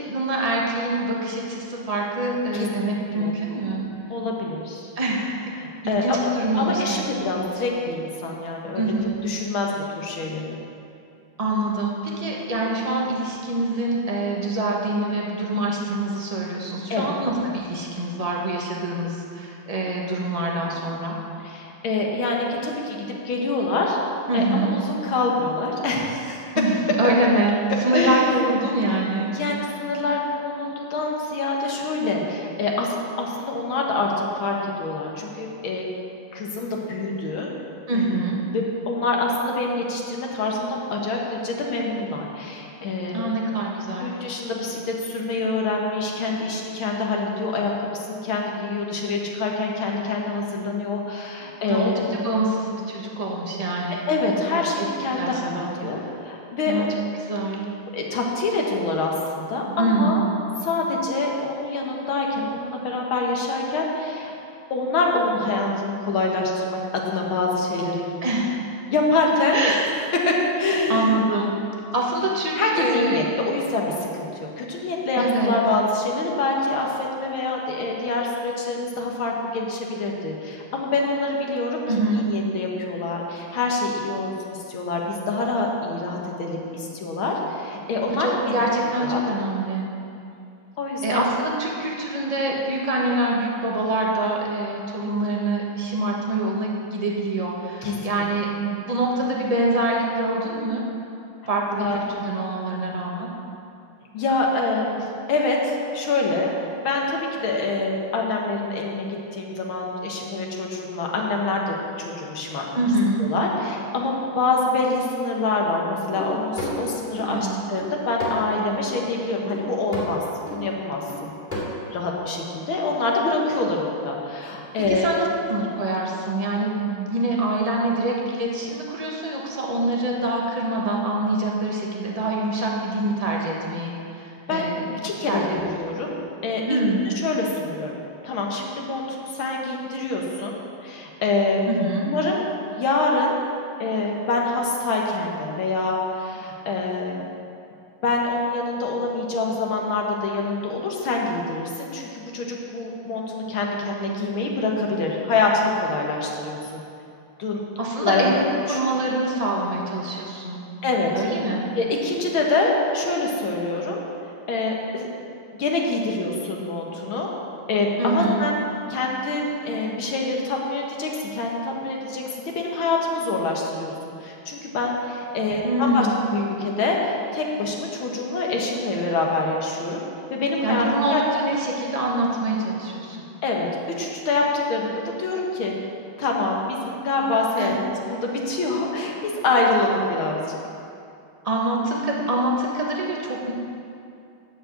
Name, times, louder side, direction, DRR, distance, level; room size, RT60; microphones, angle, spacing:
voice 1, 0.1-3.8 5.0-5.5 5.8-7.0 7.4-7.5 8.7-9.1 11.4-21.2 24.3-24.7 26.5-27.5 27.8-29.3 37.9-38.4 43.1-44.1 51.4-54.1 54.5-54.9 55.2-56.0 56.7-56.9 57.2-57.7 59.6-60.3 68.2-68.6 69.5-69.8 70.9-71.5 71.9-73.2 75.2-75.5 81.9-82.2 88.0-89.9 91.0-100.8 101.5-103.3 112.7-113.2 117.2-117.6 124.9-135.7 136.7-137.0 141.7-142.0 157.8-158.3 158.7-160.6 161.1-161.7 168.0-168.4 175.6-176.2 180.6-183.2 187.6-187.7 191.4-193.5, right 1 dB, 25° right, -2 dB, 0.9 m, -25 dB
voice 2, 2.5-3.3 4.1-4.9 5.6-6.2 6.6-8.9 9.2-10.6 16.9-17.1 21.4-24.0 24.3-26.5 27.9-28.6 29.3-35.8 36.3-37.5 37.9-43.2 44.0-52.1 54.1-56.9 57.9-60.2 60.6-64.3 64.7-68.2 68.9-71.2 72.6-81.9 82.1-88.6 89.0-89.2 90.8-91.2 97.8-98.2 101.8-102.0 104.1-106.5 106.8-112.6 113.2-120.2 120.5-121.3 121.9-125.1 134.5-134.7 135.0-136.2 136.4-138.0 138.2-141.6 142.0-142.4 142.7-143.3 143.8-147.3 148.0-156.8 157.4-157.6 158.0-158.3 158.7-158.8 160.8-161.1 161.8-164.0 164.5-165.1 165.5-167.3 167.7-168.6 168.9-173.9 174.2-176.1 176.3-180.0 180.3-181.2 183.4-183.7 184.0-185.7 186.2-190.6, left 3 dB, 70° left, -1 dB, 2.0 m, -25 dB
sound 1, 116.2-117.3 117.8-118.5 118.9-119.1 119.5-120.2 120.5-120.6 121.1-121.6, left 1 dB, 20° left, 2.7 m, -31 dB
11.0 x 4.9 x 7.8 m, 2.6 s
omnidirectional pair, 2.4 m